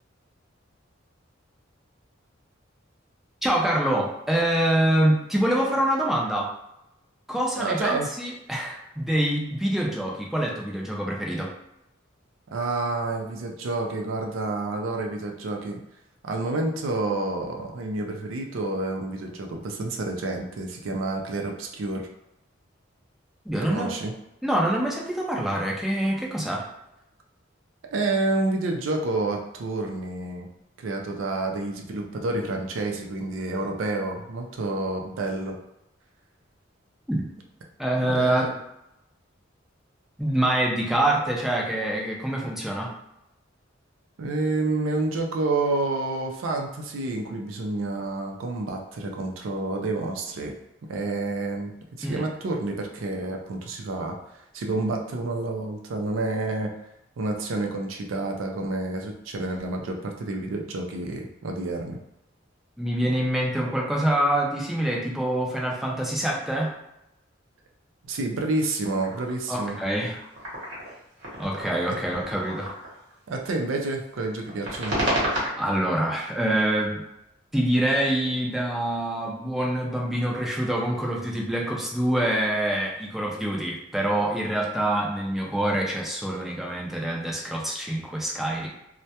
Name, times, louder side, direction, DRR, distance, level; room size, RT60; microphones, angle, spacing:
voice 1, 3.4-6.5 7.3-11.5 23.5-23.9 24.4-26.7 37.1-37.3 37.8-38.4 40.2-42.9 52.0-52.2 62.8-66.7 69.5-70.2 71.4-72.7 75.6-77.0 77.5-88.7, right 1 dB, ahead, -2 dB, 0.4 m, -25 dB
voice 2, 7.5-8.1 12.5-15.8 16.2-22.1 23.5-24.1 27.9-30.5 30.8-35.6 38.1-38.5 44.2-50.5 50.9-51.7 52.0-54.2 54.5-56.7 57.2-62.0 68.0-69.8 71.9-72.0 73.3-74.9, right 2 dB, 80° right, 2 dB, 0.4 m, -29 dB
sound 1, 68.8-73.1 74.4-75.5, right 1 dB, 60° right, 0.8 m, -30 dB
2.1 x 2.1 x 2.8 m, 0.86 s
head